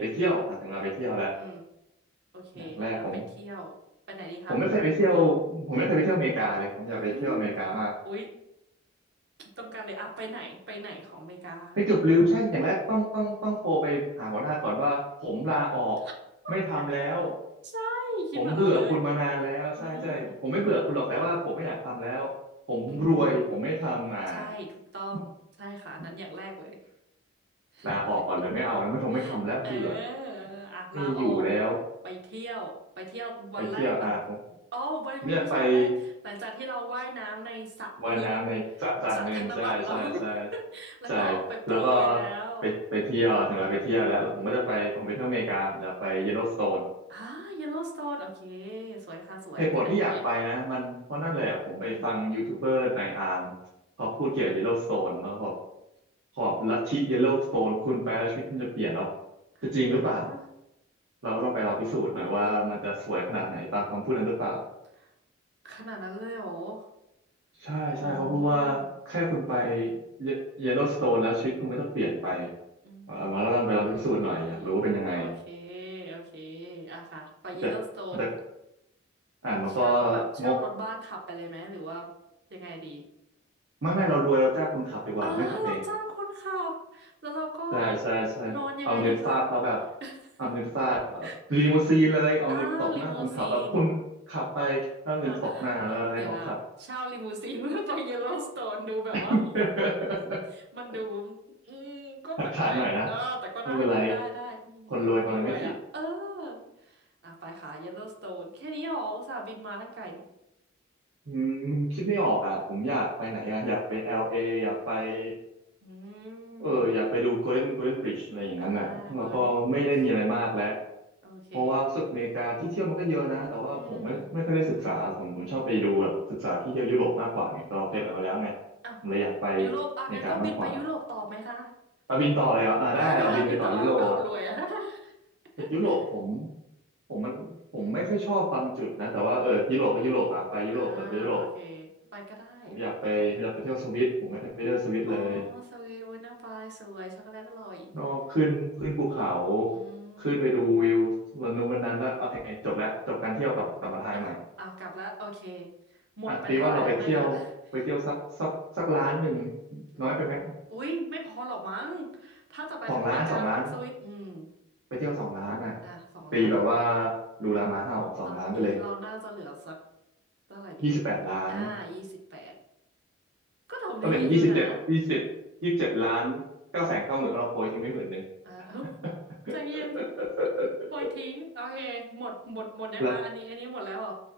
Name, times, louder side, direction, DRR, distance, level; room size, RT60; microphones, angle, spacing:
voice 1, 0.0-1.3 2.5-3.2 4.5-7.9 11.8-16.0 16.5-17.3 18.3-22.3 22.7-24.5 27.8-29.9 30.9-31.7 33.6-34.4 35.2-35.9 38.0-40.5 41.1-41.3 41.7-42.2 42.6-46.8 49.6-53.5 54.0-55.5 56.4-59.1 59.7-60.3 61.2-64.6 67.6-68.8 69.0-69.9 70.2-72.5 73.1-75.3 79.4-80.5 83.8-85.8 87.7-88.5 88.8-89.8 90.4-94.0 94.3-96.6 99.5-99.9 102.4-103.1 103.7-104.1 104.9-105.7 111.3-115.3 116.6-120.7 121.5-126.1 126.4-128.5 129.0-129.7 130.2-130.7 132.1-134.1 135.7-136.5 137.1-141.4 142.7-145.4 147.9-149.7 150.2-154.3 156.3-157.4 157.7-158.5 158.7-160.4 162.9-163.7 165.0-165.7 166.3-167.1 167.4-168.8 170.8-171.7 174.0-175.2 175.6-176.4 176.7-178.2 179.4-179.5 180.2-180.7 183.0-183.1, right 1 dB, 85° right, -6 dB, 0.9 m, -27 dB
voice 2, 2.3-3.7 4.1-4.6 7.0-7.5 8.0-8.3 9.6-11.8 16.0-16.1 16.4-16.5 17.6-19.0 19.8-20.4 22.9-23.4 24.3-24.7 24.9-25.3 25.6-26.8 27.7-27.9 29.1-31.4 32.0-34.2 34.7-35.9 36.2-38.5 39.1-40.2 40.5-42.7 43.8-44.5 47.1-50.2 51.8-52.1 59.8-60.4 62.3-62.6 65.0-65.1 65.6-66.9 67.9-69.0 72.8-78.2 79.7-82.1 82.5-83.0 85.2-87.9 88.4-89.4 90.0-90.2 91.2-91.6 92.5-93.9 95.2-96.5 96.8-99.5 100.5-101.4 101.7-107.0 107.2-110.2 115.8-116.9 118.6-119.9 121.2-121.7 123.7-124.3 128.8-129.0 129.6-131.7 132.9-135.1 135.6-135.9 140.7-142.8 145.1-147.9 149.7-150.9 153.3-153.8 154.1-155.7 156.2-157.5 159.9-164.5 165.8-166.6 168.2-169.8 170.5-172.5 173.7-174.8 178.4-178.9 179.5-180.0 180.9-184.1, right 1 dB, 55° right, 1 dB, 0.8 m, -37 dB
5.0 x 2.5 x 2.6 m, 0.84 s
head